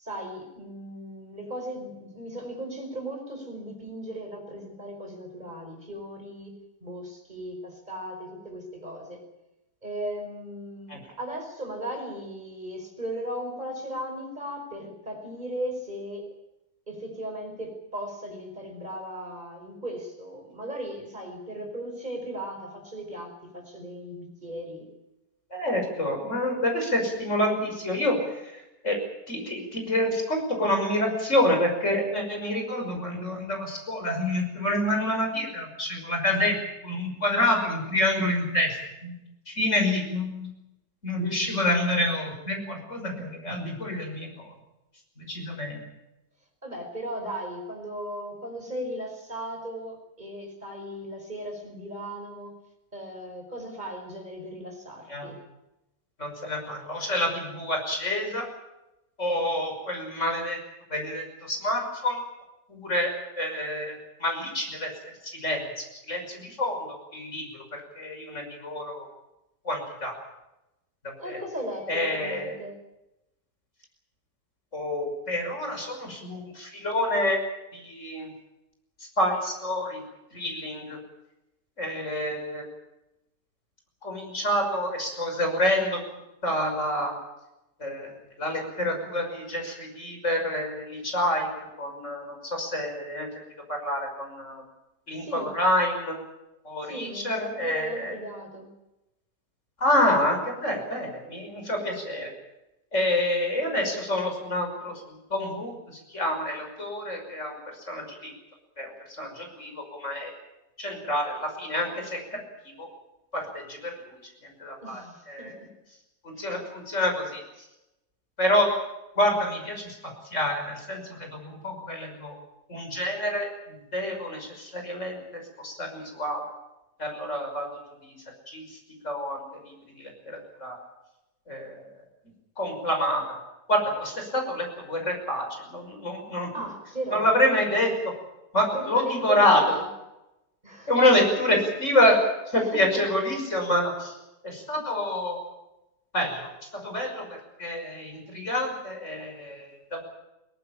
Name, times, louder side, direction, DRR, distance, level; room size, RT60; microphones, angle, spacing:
voice 1, 0.0-6.5 6.8-9.2 9.8-16.3 16.9-24.9 46.6-52.5 52.9-55.4 71.2-72.8 95.2-95.5 96.8-98.7 114.8-115.7 116.4-116.5 136.5-137.3 138.7-139.9 140.6-140.9 142.5-143.0, right 1 dB, 25° right, 3 dB, 5.5 m, -37 dB
voice 2, 25.5-28.2 28.8-29.0 29.3-36.6 36.8-38.8 39.0-39.1 39.5-40.5 41.0-44.5 45.2-45.8 55.1-55.3 56.2-58.5 59.2-60.6 60.9-62.2 62.7-64.0 64.2-64.9 65.4-67.5 67.7-69.0 69.6-70.1 71.3-71.4 71.9-72.5 74.7-77.4 77.7-78.3 79.2-80.0 80.3-81.0 81.8-82.6 84.0-86.0 86.4-87.1 87.8-88.1 88.4-91.5 91.8-93.3 93.7-94.6 95.1-96.2 96.6-98.1 99.8-102.3 102.9-104.9 105.3-107.6 107.9-108.3 108.8-108.9 109.2-110.3 110.8-112.4 112.8-112.9 113.3-113.9 114.6-115.0 115.3-115.6 116.4-117.4 118.4-118.7 119.2-122.4 122.7-125.2 125.6-126.4 127.0-127.7 128.0-128.1 128.5-128.6 129.0-130.8 131.5-131.7 132.6-133.4 133.7-136.5 137.1-138.1 138.5-139.6 140.9-142.2 142.5-144.1 144.4-145.4 146.1-146.4 146.7-150.1, left 1 dB, 45° left, 3 dB, 6.2 m, -27 dB
22.0 x 18.5 x 8.8 m, 0.93 s
omnidirectional pair, 1.7 m